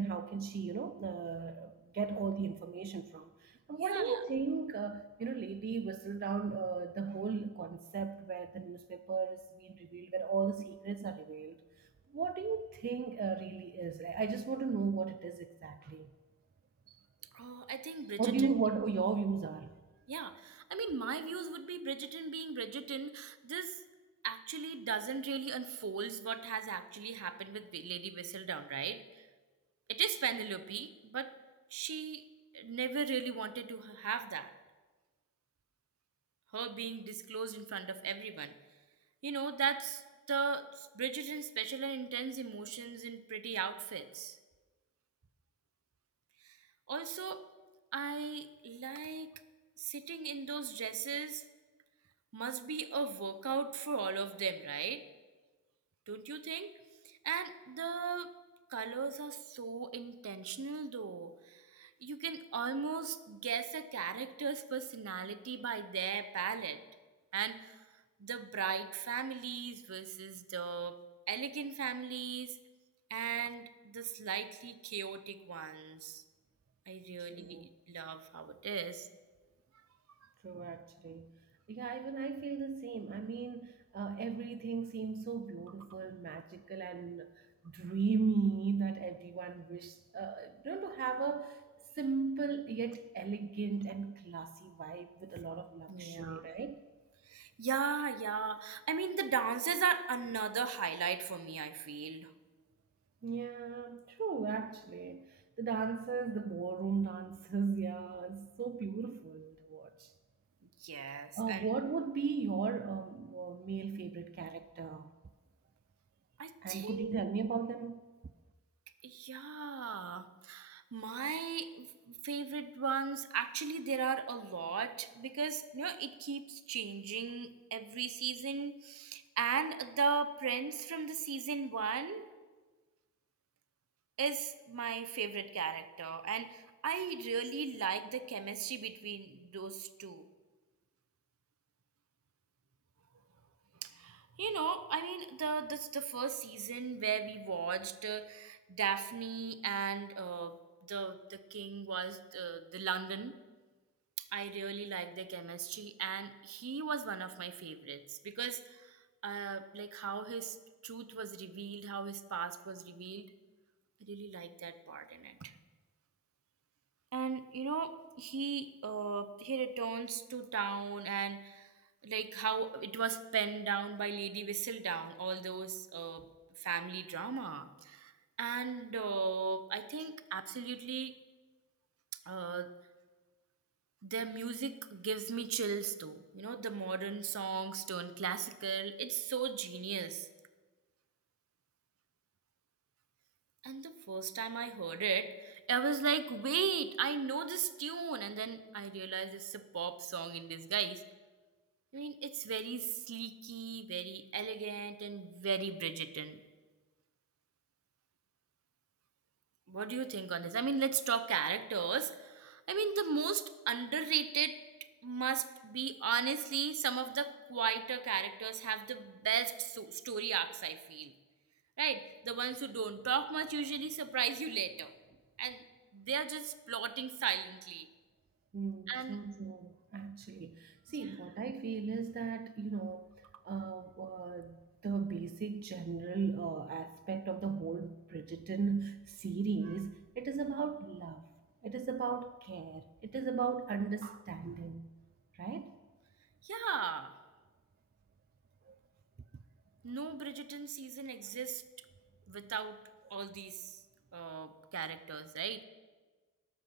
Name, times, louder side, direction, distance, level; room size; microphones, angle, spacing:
voice 1, 0.0-11.6 12.1-16.1 18.2-19.7 77.3-77.7 80.4-81.3 81.7-87.3 87.6-91.6 92.0-96.8 103.2-110.1 111.4-115.1 116.6-118.0 228.5-233.1 233.4-241.2 241.6-244.9 245.3-245.7 248.7-248.8, right 5 dB, 45° right, 0.3 m, -37 dB
voice 2, 3.8-4.2 17.3-18.6 20.1-23.7 24.2-29.3 29.9-31.3 31.7-32.2 32.5-34.5 36.5-38.5 39.2-40.0 40.3-44.4 46.9-47.4 47.9-49.3 49.8-51.4 52.3-55.0 56.1-56.7 57.0-58.3 58.7-66.8 67.3-67.8 68.2-71.0 71.3-72.5 73.1-76.2 76.9-77.6 77.9-79.1 95.9-96.4 97.3-102.3 110.8-111.7 116.4-117.1 119.0-132.3 134.2-140.3 143.8-150.6 150.9-153.3 154.2-159.0 159.2-160.6 160.8-163.3 164.0-165.5 167.1-171.7 172.0-176.3 176.6-178.1 178.4-181.1 182.3-182.7 184.0-190.3 193.6-201.0 201.9-206.4 209.7-214.6 215.0-221.1 221.8-224.9 225.4-225.6 225.9-227.9 228.9-229.2 230.9-231.2 246.4-247.1 249.8-251.6 252.3-252.8 253.1-253.8 254.1-255.6, right 6 dB, 75° right, 0.6 m, -37 dB
13.0 x 6.9 x 5.9 m
head